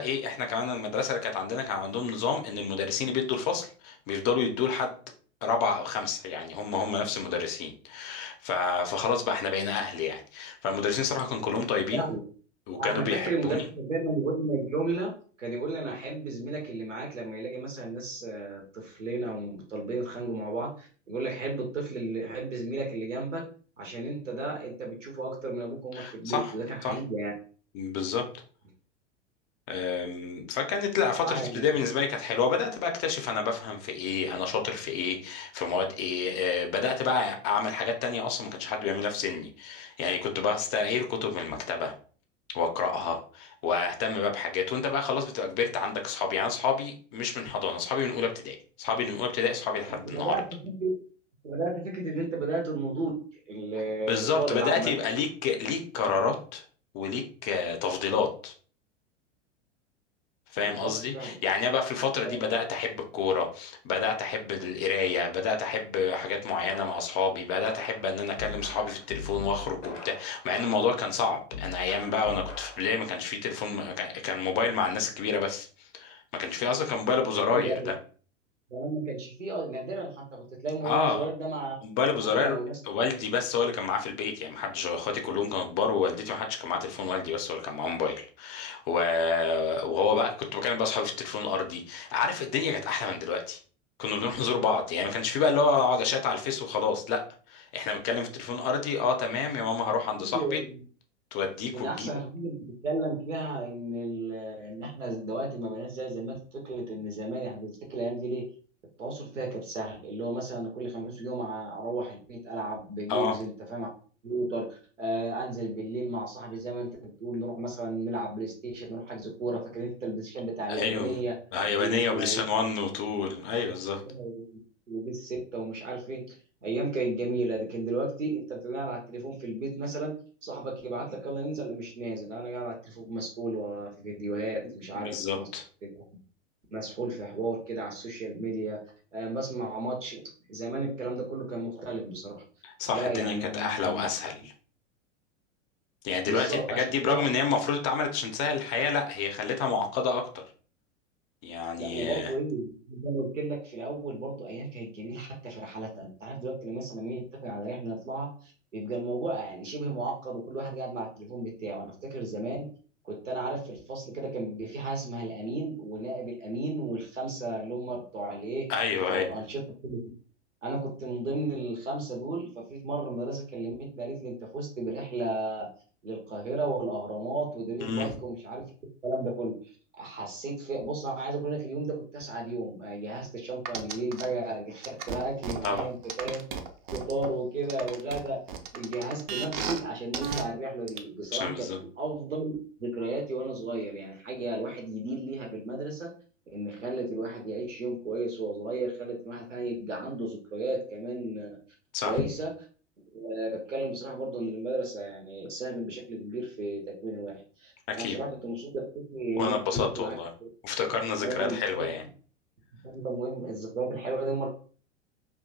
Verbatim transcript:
إيه، إحنا كمان المدرسة اللي كانت عندنا كان عندهم نظام إن المدرسين اللي بيدّوا الفصل بيفضلوا يدّوه لحد رابعة أو خامسة، يعني هم، هم نفس المدرسين. ف فخلاص بقى إحنا بقينا أهل يعني. فالمدرسين صراحة كانوا كلّهم طيبين فاهمك. وكانوا أنا فاكر المدرس بيحبوني. كان دايما يقول لنا جمله، كان يقول لنا احب زميلك اللي معاك لما يلاقي مثلا ناس آه، طفلين او طالبين يتخانقوا مع بعض، يقول لك حب الطفل اللي حب زميلك اللي جنبك، عشان انت ده انت بتشوفه اكتر من ابوك وامك في البيت، صح، وده كان حقيقي صح، يعني. بالضبط. آمم، فكانت لأ، فترة الابتدائي بالنسبة لي كانت حلوة. بدأت بقى أكتشف أنا بافهم في إيه، أنا شاطر في إيه، في مواد إيه. آآ، بدأت بقى أعمل حاجات تانية أصلًا ما كانش حد بيعملها في سني. يعني كنت باستعير كتب من المكتبة واقرأها واهتم بقى بحاجات. وأنت بقى خلاص بتبقى كبرت، عندك صحاب. يعني أنا صحابي مش من حضانة، صحابي من أولى ابتدائي، صحابي من أولى ابتدائي صحابي لحد بدات النهارده. فكره بدات فكره ان انت بدات النضوج ال- بالضبط، الطالب بدأت عامه. يبقى ليك ليك قرارات وليك آه، تفضيلات. فاهم بالظبط قصدي؟ فعلا. يعني انا بقى في الفترة دي بدأت أحب الكورة، بدأت أحب القراية، بدأت أحب حاجات معينة مع أصحابي، بدأت أحب إن أنا أكلم صحابي في التليفون وأخرج وبتاع. مع إن الموضوع كان صعب. أنا أيام بقى وأنا كنت في البداية ما كانش فيه تليفون، ما كان كان موبايل مع الناس الكبيرة بس. ما كانش فيه أصلا، كان موبايل أبو زراير ده. ده ما كانش فيه آه، نادرا حتى كنت تلاقي موبايل ابو زرار آه، ده مع موبايل أبو اهلك زراير. وناس. والدي بس هو اللي كان معاه في البيت، يعني محدش. إخواتي كلهم كانوا كبار ووالدتي محدش كان معاه تليفون، والدي بس هو اللي كان معاه موبايل. و... وهو بقى كنت بكلم بقى اصحابي في التليفون الارضي. عارف الدنيا كانت احلى من دلوقتي. كنا بنروح نزور بعض، يعني ما كانش في بقى اللي هو اقعد اشات على الفيس وخلاص، لا. احنا بنتكلم في التليفون الارضي. اه تمام يا ماما، هروح عند صاحبي توديك من احسن وتجيبك. الحاجات اللي بتتكلم فيها ان ال- ان احنا دلوقتي ما بقيناش زي زمان. فكره ان زمان يعني بتفتكر الايام دي ليه؟ التواصل فيها كان سهل، اللي هو مثلا انا كل خميس وجمعه اروح البيت العب اه، بجيمز، انت فاهم، على الكمبيوتر. آه انزل بالليل مع صاحبي زي ما انت بتقول، نروح مثلا نلعب بلاي ستيشن، نروح حجز كوره. فاكر انت البلاي ستيشن بتاع ايوه. اليابانيه يابانيه وبلاي ستيشن واحد و اتنين، ايوه بالظبط. وبيس ستة ومش عارف ايه. ايام كانت جميله. لكن دلوقتي انت بتبقى قاعد على التليفون في البيت مثلا، صاحبك يبعت لك يلا ننزل، مش نازل، انا قاعد على التليفون مسؤول وفي فيديوهات مش عارف، بالظبط. مسحول في حوار كده على السوشيال ميديا. آه، بسمع ماتش. زمان الكلام ده كله كان مختلف بصراحه. صح، لا الدنيا كانت يعني احلى واسهل. يعني دلوقتي بالظبط الحاجات عشان دي برغم كده. ان هي المفروض اتعملت عشان تسهل الحياه، لا هي خلتها معقده اكتر. لا يعني وبرضه ايه، زي ما قلت لك في الاول، برضه ايام كانت جميله حتى في رحلاتها. انت عارف دلوقتي لما مثلا لما نيجي نتفق على رحله نطلعها، بيبقى الموضوع يعني شبه معقد وكل واحد قاعد مع التليفون بتاعه. انا افتكر زمان كنت انا عارف في الفصل كده كان بيبقى في حاجه اسمها الامين ونائب الامين والخمسه اللي هم بتوع الايه، ايوه، بتوع ايوه. الانشطه. انا كنت من ضمن الخمسه دول. ففي في مره المدرسه كلمتني قالت لي انت فزت برحله للقاهره والاهرامات ودريم امم. بارك ومش عارف ايه الكلام ده كله. حسيت في، بص انا عايز اقول لك اليوم ده كنت اسعد يوم. جهزت الشنطه بالليل بقى، خدت بقى اكل معايا، طبعا. انت فاهم، فطار وكده وغدا. جهزت نفسي عشان نطلع الرحله دي. بصراحه عشان كانت بالظبط. من افضل ذكرياتي وانا صغير، يعني حاجه الواحد يدين ليها في المدرسه، ان خلت الواحد يعيش يوم كويس وهو صغير، خلت الواحد فعلا يبقى عنده ذكريات كمان صح. كويسه. أه بتكلم بصراحه برضو ان المدرسه يعني ساهمت بشكل كبير في تكوين الواحد. انا اكيد. بصراحه كنت مبسوط يا صديقي ان وانا انا اتكلمت اتبسطت معاك. والله، وافتكرنا ذكريات حلوه يعني. ده مهم، الذكريات الحلوه دي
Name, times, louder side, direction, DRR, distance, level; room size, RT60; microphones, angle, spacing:
voice 1, 0.0-5.0 5.4-12.1 12.7-13.7 25.9-26.5 26.8-27.0 27.7-28.2 29.7-41.9 42.5-50.4 54.0-56.6 56.9-58.5 60.5-77.7 80.8-81.3 81.8-82.6 82.8-93.6 94.0-97.2 97.5-100.6 101.3-102.1 113.1-113.4 120.7-121.2 121.5-124.0 134.9-135.6 142.6-144.4 146.0-150.4 151.4-152.3 168.7-169.3 177.8-178.1 185.6-185.9 191.3-191.8 201.9-202.1 207.9-208.2 209.4-210.3 210.6-212.0, left 5 dB, 35° left, 4 dB, 0.5 m, -29 dB
voice 2, 12.8-15.1 15.4-23.4 23.8-27.3 31.2-31.6 50.0-50.9 51.4-53.1 53.5-54.9 58.1-58.2 60.6-61.3 62.2-62.4 77.3-77.9 78.7-81.8 82.2-82.8 100.2-100.7 101.7-102.6 102.8-108.4 109.0-113.9 114.2-121.3 121.8-122.4 124.0-124.6 124.9-126.3 126.6-130.1 130.4-135.5 136.7-138.8 139.1-140.2 140.5-142.4 142.9-144.1 146.2-147.2 151.8-162.6 163.0-168.7 169.1-170.0 170.6-175.7 176.0-178.6 179.0-179.6 180.0-186.4 186.9-188.4 188.7-191.7 192.0-192.5 192.8-196.1 196.5-201.5 202.0-202.5 203.1-207.3 207.6-208.8 209.1-210.1 210.4-210.5 211.2-211.9 212.8-214.5, right 2 dB, 80° right, 0 dB, 0.7 m, -34 dB
sound 1, 66.7-67.2 67.6-71.1 71.5-73.0, left 5 dB, 90° left, 0.6 m, -41 dB
sound 2, 183.7-184.2 184.8-187.3 187.7-189.8 190.1-190.4 190.9-191.0, right 6 dB, 45° right, 0.4 m, -33 dB
2.8 x 2.3 x 2.6 m, 0.41 s
figure-of-eight pair, 90°, 36 cm